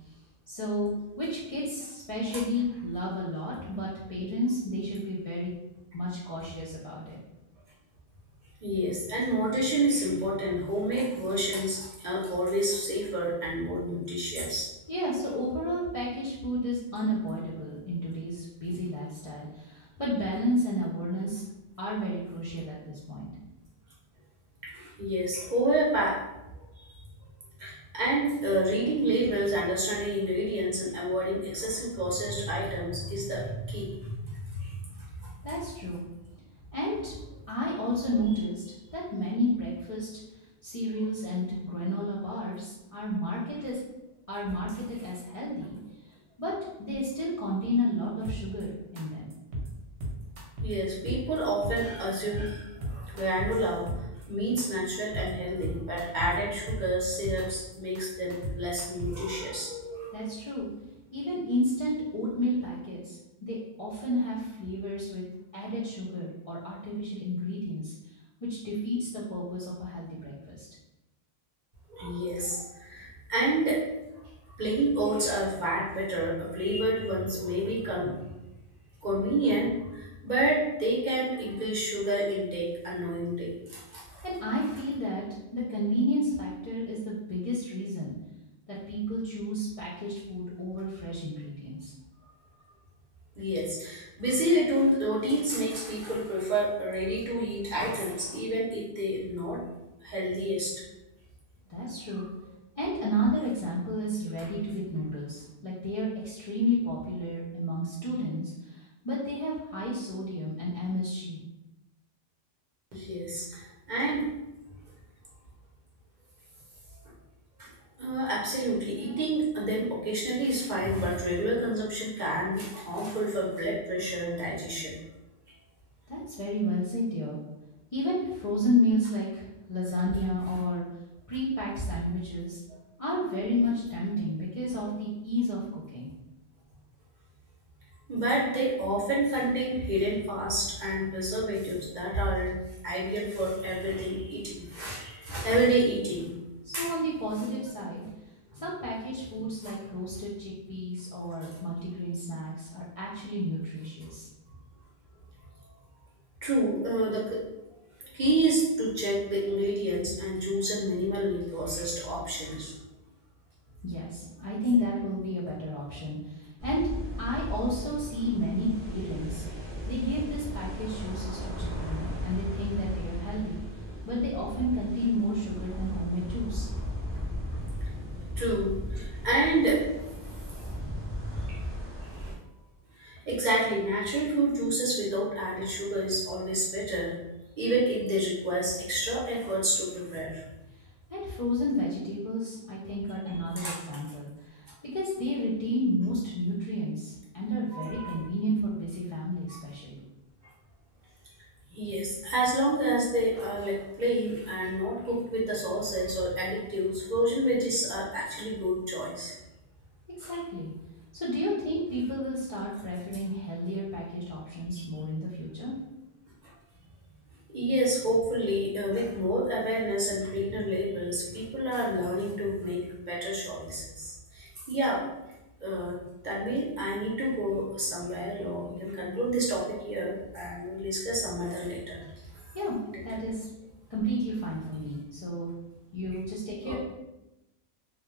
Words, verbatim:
So, which kids especially love a lot, but parents they should be very much cautious about it. Yes, and moderation is important. Homemade versions are always safer and more nutritious. Yeah, so overall, packaged food is unavoidable in today's busy lifestyle, but balance and awareness are very crucial at this point. Yes, over and uh, reading labels, understanding ingredients, and avoiding excessive processed items is the key. That's true. And I also noticed that many breakfast cereals and granola bars are marketed are marketed as healthy, but they still contain a lot of sugar in them. Yes, people often assume granola means natural and healthy, but added sugar syrups makes them less nutritious. That's true. Even instant oatmeal packets, they often have flavors with added sugar or artificial ingredients, which defeats the purpose of a healthy breakfast. Yes, and plain oats are fat better. Flavored ones may be con- convenient, but they can increase sugar intake unknowingly. And I feel that the convenience factor is the biggest reason that people choose packaged food over fresh ingredients. Yes, busy routine- routines makes people prefer ready-to-eat items, even if they're not healthiest. That's true. And another example is ready to eat noodles. Like they are extremely popular among students, but they have high sodium and M S G. Yes, and uh, absolutely, eating them occasionally is fine, but regular consumption can be harmful for blood pressure and digestion. That's very well said, dear. Even frozen meals like lasagna or pre packed sandwiches are very much tempting because of the ease of cooking. But they often contain hidden fats and preservatives that aren't ideal for everything eating, everyday eating. So, on the positive side, some packaged foods like roasted chickpeas or multigrain snacks are actually nutritious. True, uh, the c- key is to check the ingredients and choose a minimally processed options. Yes, I think that will be a better option. And I also see many parents, they give these packaged juices to children and they think that they are healthy, but they often contain more sugar than homemade juice. True, and exactly, natural fruit juices without added sugar is always better, even if they require extra efforts to prepare. And frozen vegetables, I think, are another example because they retain most nutrients and are very convenient for busy families, especially. Yes, as long as they are like plain and not cooked with the sauces or additives, frozen veggies are actually good choice. Exactly. So, do you think people will start preferring healthier packaged options more in the future? Yes, hopefully, uh, with more awareness and cleaner labels, people are learning to make better choices. Yeah, uh, Tanvir, I need to go somewhere. Or we can conclude this topic here and we'll discuss some other later. Yeah, that is completely fine for me. So, you just take care.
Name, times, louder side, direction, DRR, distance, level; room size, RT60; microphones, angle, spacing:
voice 1, 0.5-5.5 5.9-7.2 14.9-21.4 21.8-23.3 35.4-36.0 36.7-37.1 37.5-38.6 38.9-40.1 40.6-43.8 44.3-45.8 46.4-46.5 46.8-49.3 60.1-60.7 61.1-65.2 65.5-67.9 68.4-70.7 84.2-85.2 85.5-88.1 88.7-91.9 101.7-102.3 102.8-111.4 126.1-127.4 127.9-130.8 131.3-132.6 133.0-136.1 146.6-148.0 148.5-154.3 163.8-166.9 167.2-169.4 169.9-173.6 174.0-176.7 191.1-200.0 210.2-210.7 211.1-215.7 232.5-232.7 233.0-233.5 233.9-235.5 235.9-236.8, equal, 50° left, -7 dB, 0.4 m, -31 dB
voice 2, 8.6-14.7 18.7-18.8 24.6-26.2 26.5-26.9 27.6-35.4 50.6-60.3 71.9-73.8 74.1-74.2 74.6-78.3 79.0-84.3 93.4-99.6 100.0-100.8 104.4-104.5 112.9-114.2 117.6-117.7 118.0-124.9 132.7-132.8 138.1-142.6 142.8-146.3 146.7-146.9 148.5-148.6 150.1-150.2 151.4-151.5 156.4-157.4 158.0-162.7 178.4-179.9 181.3-181.6 182.1-182.3 182.9-187.1 187.6-190.4 193.6-193.8 197.7-198.2 199.5-199.6 201.7-209.4 210.2-210.3 214.8-214.9 216.4-216.5 217.5-225.0 225.6-226.0 226.2-232.0 232.5-232.6 232.9-233.2 236.6-236.8, right 1 dB, 50° right, -5 dB, 0.8 m, -29 dB
sound 1, 48.2-48.6 49.0-49.1 49.3-49.7 50.0-50.7 51.1-51.8 52.1-52.5 52.8-54.2 54.6-54.7 54.9-55.3 55.6-56.3 56.7-57.4 57.7-59.3, right 1 dB, 85° right, 0.9 m, -34 dB
sound 2, 166.6-182.3, equal, 20° right, 0.4 m, -36 dB
2.2 x 2.0 x 3.0 m, 0.95 s
omnidirectional pair, 1.1 m